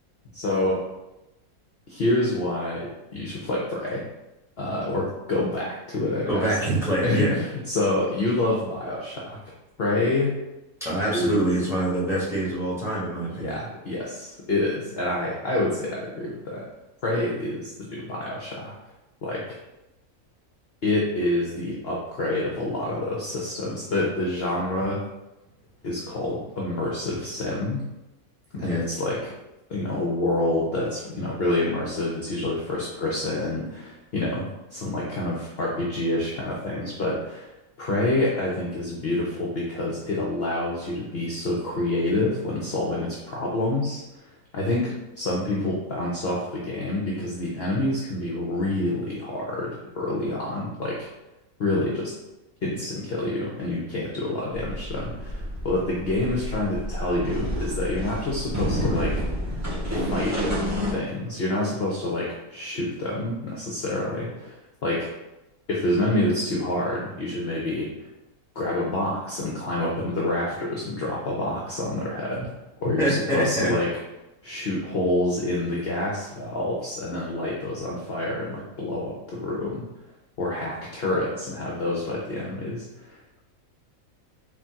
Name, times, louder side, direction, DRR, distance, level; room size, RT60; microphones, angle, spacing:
voice 1, 0.3-0.8 1.9-4.0 4.6-6.5 7.0-9.4 9.8-10.4 11.1-11.4 13.3-16.7 17.0-18.8 19.2-19.6 20.8-25.0 25.8-27.9 28.5-29.3 29.7-37.5 37.8-44.0 44.5-51.1 51.6-52.1 52.6-59.2 59.9-60.4 60.9-65.1 65.7-67.9 68.6-72.5 72.8-73.9 74.4-79.9 80.4-83.2, left 1 dB, 55° left, -4 dB, 0.8 m, -27 dB
voice 2, 6.3-7.4 10.8-13.6 28.6-28.8 73.0-73.7, right 1 dB, ahead, -6 dB, 1.2 m, -25 dB
sound 1, 54.5-60.9, equal, 20° right, 0.5 m, -29 dB
4.3 x 2.5 x 3.6 m, 0.97 s
omnidirectional pair, 1.6 m